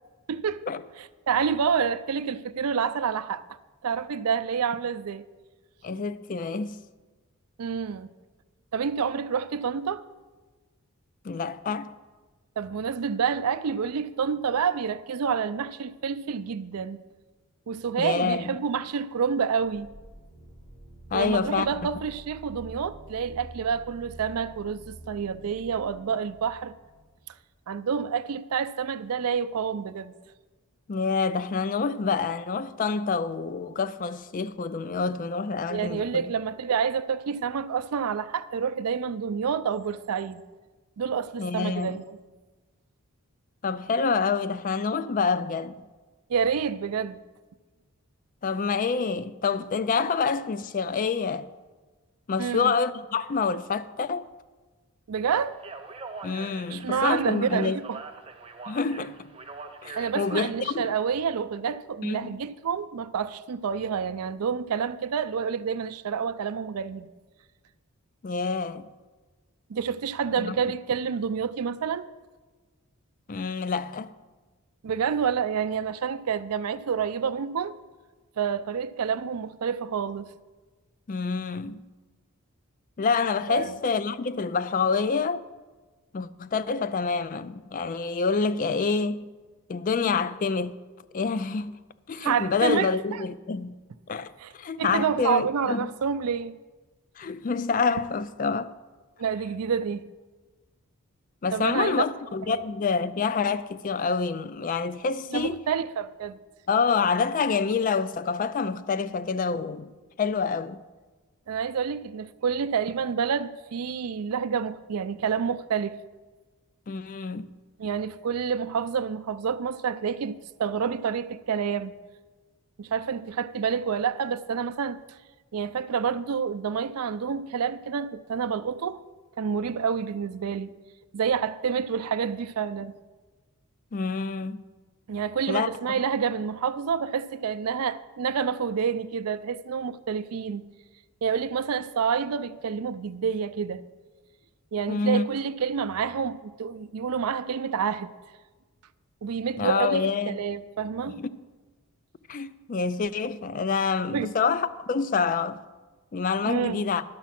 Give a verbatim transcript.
تعالي بقى ورتلك الفطير والعسل على حق تعرفي الدهلية عاملة ازاي. يا ستي ماشي. امم طب انتي عمرك روحتي طنطا؟ لا. طب بمناسبة بقى الأكل بيقولك طنطا بقى بيركزوا على المحشي الفلفل جدا، وسوهاج يا بيحبوا محشي الكرنب قوي. ولما ايوه تروحي بقى فعلا. كفر الشيخ ودمياط تلاقي الأكل بقى كله سمك ورز الصيادية وأطباق البحر. عندهم أكل بتاع السمك ده لا يقاوم بجد. يا ده احنا نروح بقى، نروح طنطا وكفر الشيخ ودمياط ونروح الأماكن يعني دي يقول لك كلها. لما تبقي عايزة تاكلي سمك أصلا على حق روحي دايما دمياط أو بورسعيد، دول أصل السمك يا دايما. طب حلو قوي، ده احنا نروح بقى بجد. يا ريت بجد. طب ما ايه، طب انت عارفة بقى اسم الشرقية مشهورة قوي امم باللحمة والفتة. بجد؟ امم مش بس انا معنى كده مش بحبها. انا بسمع ان وبيض. الشرقاويه لهجتهم لهجتهم ما بتعرفش تنطقيها، يعني عندهم كلام كده اللي هو يقول لك دايما الشرقاوه كلامهم غريب. ياه. انت شفتيش حد قبل كده بيتكلم دمياطي مثلا؟ امم لا. بجد ولا يعني أنا عشان كانت جامعتي قريبه منهم فطريقه كلامهم مختلفه خالص. امم لا، انا بحس لهجة البحراوية مختلفة تماما، يعني يقول لك ايه، الدنيا عتمت يعني. بدل هعتمك. بلد. ليه كده مصعبين على عتمت. نفسهم ليه؟ مش عارفة بصراحة. لا دي جديده دي. بس طب انا عموما عايزه، مصر بجد فيها حاجات كتير قوي، يعني ده تحسي. مختلفه بجد. اه، عاداتها جميلة وثقافتها مختلفة كده وحلوة قوي. انا عايزه اقول لك ان في كل تقريبا بلد في لهجه مخ... يعني كلام مختلف. امم يعني في كل محافظه من محافظات مصر هتلاقيكي بتستغربي طريقه الكلام. مش عارفه انت خدتي بالك ولا لا، بس انا مثلا يعني فاكره برضو الضمايطه عندهم كلام كده كنت انا بلقطه كان مريب قوي بالنسبه لي، زي عتمت والحاجات دي فعلا. امم يعني كل ما لا. تسمعي لهجه من محافظه بحس كانها نغمه في وداني كده، تحس انهم مختلفين. يعني يقول لك مثلا الصعايده بيتكلموا بجديه كده، يعني تلاقي امم كل كلمة معاهم ت- يقولوا معاها كلمة عهد، وبيمدوا اه قوي في يا الكلام فاهمة. يا شيخ، انا بصراحة ما كنتش اعرف، دي معلومات امم جديدة.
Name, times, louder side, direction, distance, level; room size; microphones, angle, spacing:
voice 1, 0.3-0.6 1.0-5.3 7.6-8.1 8.7-10.0 12.6-17.0 17.7-19.9 21.1-26.7 27.7-30.1 35.7-40.4 41.0-42.2 46.3-47.2 52.4-52.7 55.1-55.6 56.7-58.0 60.0-67.1 69.7-72.1 74.8-77.8 78.4-80.3 83.5-83.8 92.2-93.2 94.4-94.5 94.8-96.6 99.2-100.0 101.5-102.0 102.5-102.6 105.3-106.4 111.5-116.0 117.8-121.9 122.8-125.0 125.5-129.0 129.4-130.7 131.1-132.9 135.1-140.6 141.2-143.8 144.7-148.1 149.2-151.2 154.1-154.3 156.4-156.8, right 6 dB, 80° right, 0.4 m, -28 dB
voice 2, 5.8-6.8 11.2-11.9 18.0-18.6 21.1-21.7 30.9-36.2 41.4-42.0 43.6-45.7 48.4-51.5 52.3-54.2 56.2-57.8 58.7-59.3 59.8-60.9 62.0-62.3 68.2-68.9 70.4-70.6 73.3-74.1 81.1-81.8 83.0-85.4 86.1-89.3 89.7-90.8 91.1-91.7 92.1-93.8 94.1-95.9 97.2-98.7 101.4-105.6 106.7-109.9 110.2-110.8 116.9-117.5 133.9-134.6 135.5-135.7 144.9-145.2 149.6-150.4 151.2-151.3 152.3-155.6 156.1-157.0, left 5 dB, 35° left, 0.3 m, -27 dB
sound 1, 19.6-27.3, right 2 dB, 85° left, 2.5 m, -48 dB
Speech, 55.5-60.9, right 4 dB, 25° right, 0.7 m, -43 dB
11.5 x 7.1 x 5.9 m
head